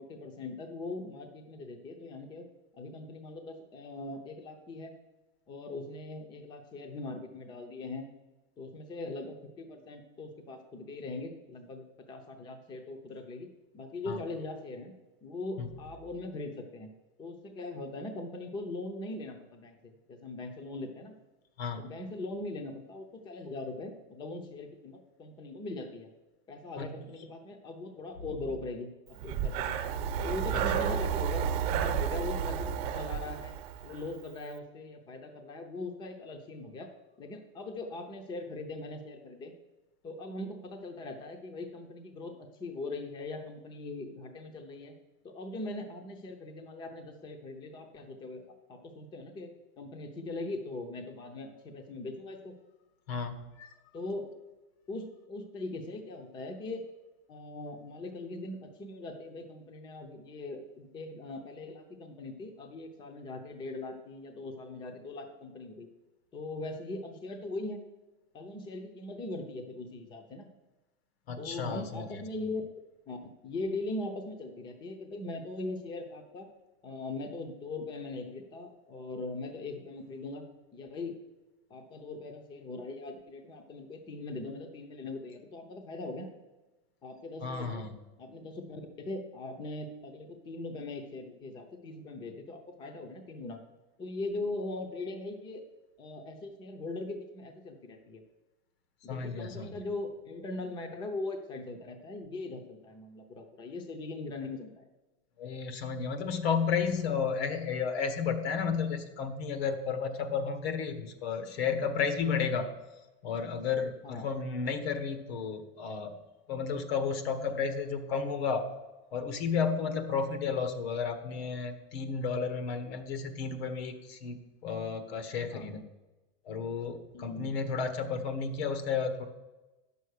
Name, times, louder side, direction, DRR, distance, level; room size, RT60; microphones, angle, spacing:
voice 1, 0.0-2.5 2.8-4.9 5.5-8.1 8.6-16.9 17.2-21.2 21.8-26.1 26.5-29.7 30.2-33.5 33.8-36.9 37.2-39.5 40.0-44.9 45.2-48.4 48.7-52.5 53.9-54.3 54.9-56.8 57.3-65.9 66.3-67.8 68.3-70.5 71.4-72.6 73.1-73.2 73.4-76.5 76.8-80.4 80.7-81.2 81.7-86.3 87.0-87.9 88.2-93.6 94.0-95.6 96.0-98.2 99.0-104.8 114.0-114.3 125.5-125.9 127.1-127.5, left 2 dB, 15° left, 5 dB, 0.7 m, -40 dB
Breathing, 29.2-34.1, right 8 dB, 40° right, 1.0 m, -31 dB
voice 2, 53.1-53.7 71.3-72.2 87.4-87.9 99.1-99.7 105.4-112.7 113.2-116.1 116.5-118.6 119.1-125.8 126.4-129.2, left 6 dB, 75° left, 9 dB, 1.5 m, -32 dB
9.7 x 6.8 x 6.4 m, 1.1 s
supercardioid pair, 175°, 31 cm